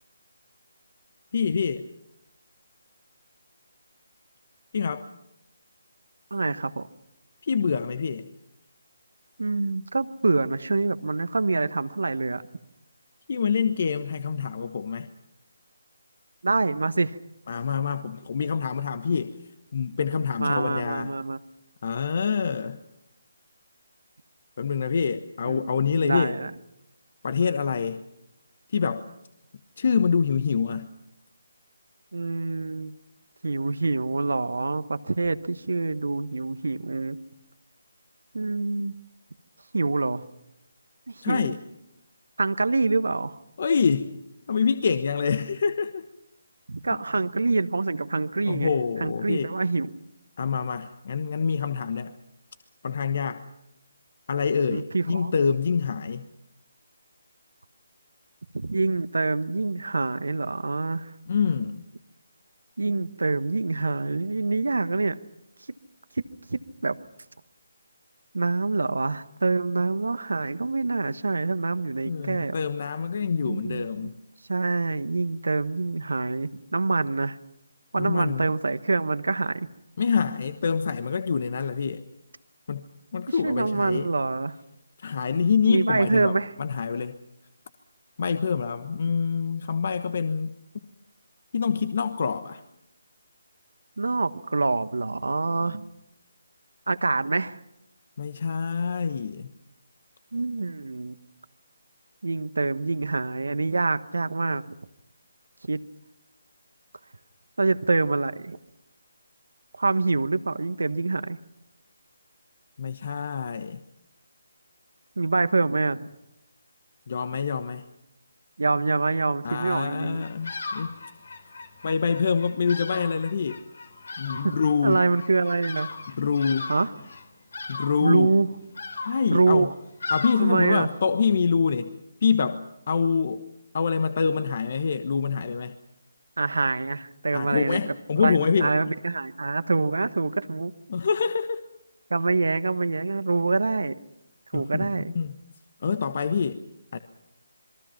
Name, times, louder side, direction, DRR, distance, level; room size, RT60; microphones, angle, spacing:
voice 1, 1.3-1.8 4.7-5.0 7.4-8.3 13.3-15.1 17.5-19.3 19.7-21.1 21.8-22.8 24.6-26.4 27.2-28.0 28.7-29.0 29.8-30.9 41.2-41.6 43.6-44.1 44.5-46.0 48.5-49.5 50.4-52.1 52.8-53.4 54.3-56.3 61.3-61.8 72.1-74.1 78.0-78.5 80.0-82.0 82.7-84.1 85.0-87.2 88.2-90.5 91.5-92.6 98.2-99.5 112.8-113.8 117.1-117.8 119.4-120.9 121.8-123.6 124.2-125.1 126.1-126.7 127.7-128.3 129.0-129.7 130.1-131.9 132.2-133.4 133.7-135.7 137.3-138.8 140.9-141.6 144.5-145.3 145.8-146.6 146.9-147.0, left 6 dB, 50° left, 10 dB, 1.2 m, -26 dB
voice 2, 6.3-6.9 9.4-12.4 16.4-17.2 20.4-21.4 25.5-26.5 32.1-32.9 33.4-37.2 38.3-38.9 39.7-40.2 41.1-41.5 42.4-43.4 46.7-48.7 49.0-49.9 54.7-55.3 58.5-61.1 62.8-65.2 66.5-67.0 68.3-72.5 73.4-74.1 74.5-77.4 77.9-79.7 83.3-84.5 85.6-86.5 94.0-95.9 96.9-97.6 100.3-101.1 102.2-104.6 105.7-105.8 107.6-108.6 109.8-111.4 115.2-116.1 118.6-120.2 124.3-124.6 124.8-125.9 126.7-126.9 128.0-128.5 129.3-129.7 130.4-130.9 136.4-137.9 138.2-140.7 142.1-143.9 144.5-145.1, right 3 dB, 80° right, 13 dB, 1.2 m, -25 dB
Bird vocalization bird call bird song, 120.1-131.1, left 3 dB, 65° left, 3.9 m, -38 dB
27.5 x 22.5 x 5.9 m, 0.83 s
figure-of-eight pair, 155°, 0 cm